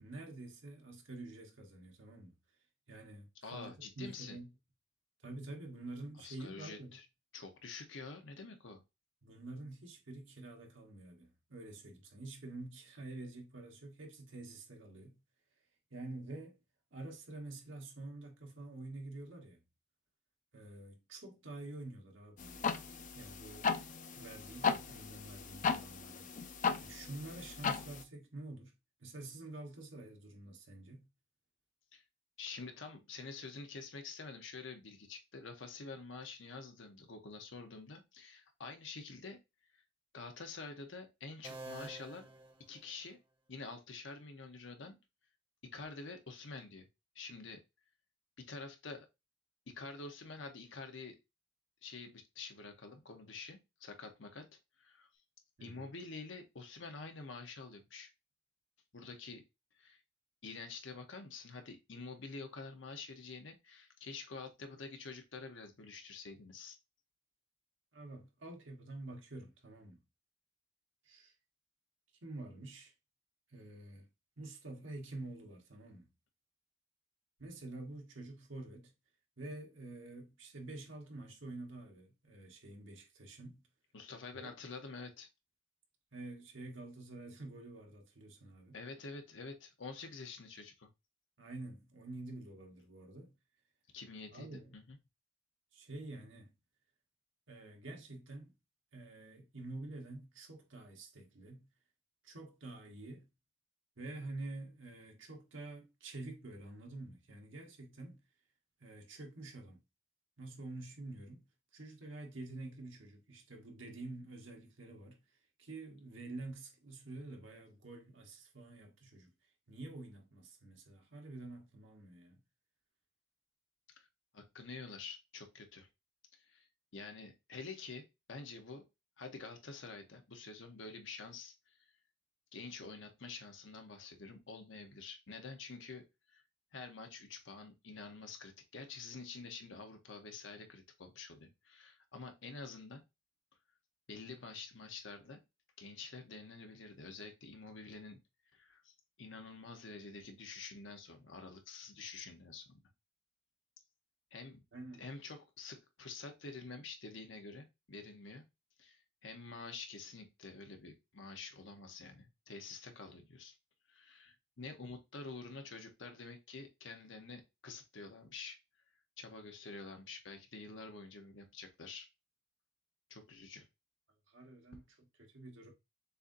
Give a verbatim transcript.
neredeyse asgari ücret kazanıyor, tamam mı? Yani Aa, fabrika ciddi misin? ülkeden, tabii tabii, bunların şeyi Asgari yok abi. ücret çok düşük ya. Ne demek o? Bunların hiçbiri kirada kalmıyor abi. Öyle söyleyeyim sana. Hiçbirinin kiraya verecek parası yok. Hepsi tesiste kalıyor. Yani ve ara sıra mesela son on dakika falan oyuna giriyorlar ya. e, çok daha iyi oynuyorlar abi bunlardan. Yani bu verdiğin, iki milyon verdiğin elemanlardan. Yani şunlara şans versek ne olur? Mesela sizin Galatasaray'da durum nasıl sence? Şimdi tam senin sözünü kesmek istemedim. Şöyle bir bilgi çıktı. Rafa Silva maaşını yazdığımda, Google'a sorduğumda aynı şekilde Galatasaray'da da en çok maaş alan iki kişi yine altışar milyon liradan Icardi ve Osimhen diyor. Şimdi bir tarafta Icardi Osimhen, hadi Icardi'yi şeyi dışı bırakalım, konu dışı, sakat makat. Hı hı. Immobile ile Osimhen aynı maaşı alıyormuş. Buradaki iğrençliğe bakar mısın? Hadi Immobile'ye o kadar maaş vereceğine keşke o altyapıdaki çocuklara biraz bölüştürseydiniz. Ha bak, altyapıdan bakıyorum, tamam mı? Kim varmış? Ee, Mustafa Hekimoğlu var, tamam mı? Mesela bu çocuk forvet ve e, işte beş altı maçta oynadı abi, e, şeyin Beşiktaş'ın. Mustafa'yı ben Ve hatırladım, evet. e, şeye Galatasaray'da golü vardı, hatırlıyorsan abi. Evet evet evet. on sekiz yaşında çocuk o. Aynen, on yedi bile olabilir bu arada. iki bin yediydi. Abi Hı hı. şey yani e, gerçekten e, Immobile'den çok daha istekli, çok daha iyi ve hani e, çok daha çevik, böyle, anladın mı? Yani gerçekten e, çökmüş adam. Nasıl olmuş bilmiyorum. Bu çocuk da gayet yetenekli bir çocuk. İşte bu dediğim özellikleri var. Ki verilen kısıtlı sürede de bayağı gol, asist falan yaptı çocuk. Niye oynatmazsın mesela? Harbiden aklım almıyor ya. Hakkını yiyorlar. Çok kötü. Yani hele ki bence bu, hadi Galatasaray'da bu sezon böyle bir şans, genç oynatma şansından bahsediyorum, olmayabilir. Neden? Çünkü her maç üç puan inanılmaz kritik. Gerçi sizin için de şimdi Avrupa vesaire kritik olmuş oluyor. Ama en azından belli başlı maçlarda gençler denenebilirdi. Özellikle Immobile'nin inanılmaz derecedeki düşüşünden sonra, aralıksız düşüşünden sonra. Hem Ben hem çok sık fırsat verilmemiş, dediğine göre verilmiyor. Hem maaş kesinlikle öyle bir maaş olamaz yani. Tesiste kalıyor diyorsun. Ne umutlar uğruna çocuklar demek ki kendilerini kısıtlıyorlarmış. Çaba gösteriyorlarmış. Belki de yıllar boyunca böyle yapacaklar. Çok üzücü. harbiden çok kötü bir durum.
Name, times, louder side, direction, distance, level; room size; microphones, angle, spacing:
voice 1, 0.0-2.4 2.9-4.5 5.2-7.0 9.2-15.2 15.9-16.6 16.9-19.6 20.5-22.7 23.1-23.7 24.2-26.4 26.8-28.7 29.0-31.1 55.6-55.9 67.9-70.0 71.0-71.3 72.2-72.9 73.5-74.1 74.4-76.1 77.4-78.9 79.4-83.6 84.3-84.5 86.1-88.8 91.4-93.4 94.3-94.7 95.7-96.5 97.5-98.5 98.9-101.7 102.2-103.3 104.0-108.2 108.8-109.8 110.4-111.5 111.7-115.2 115.6-119.3 119.7-122.4 154.7-155.0 174.3-175.7, right 2 dB, 80° right, 1.3 m, -48 dB
voice 2, 3.4-4.4 6.2-7.1 7.3-8.8 31.9-32.0 32.4-39.4 39.7-39.8 40.1-42.3 42.7-43.2 43.5-45.0 45.6-46.9 47.1-47.6 48.4-49.1 49.7-51.2 51.8-54.5 54.8-55.1 55.6-58.1 58.9-59.4 59.7-60.0 60.4-66.8 83.9-85.3 88.7-90.9 93.9-95.0 124.0-124.1 124.3-125.9 126.3-126.7 126.9-128.9 129.2-131.8 132.5-136.1 136.3-136.4 136.7-143.0 144.1-145.4 145.8-148.2 148.5-152.7 154.3-154.6 155.0-158.4 158.8-163.6 163.9-168.6 169.2-172.1 173.1-173.7, left 4 dB, 80° left, 0.9 m, -48 dB
sound 1, 22.4-28.0, left 5 dB, 40° left, 0.4 m, -37 dB
sound 2, 41.4-43.3, right 2 dB, 25° right, 0.7 m, -49 dB
6.8 x 2.7 x 2.6 m
head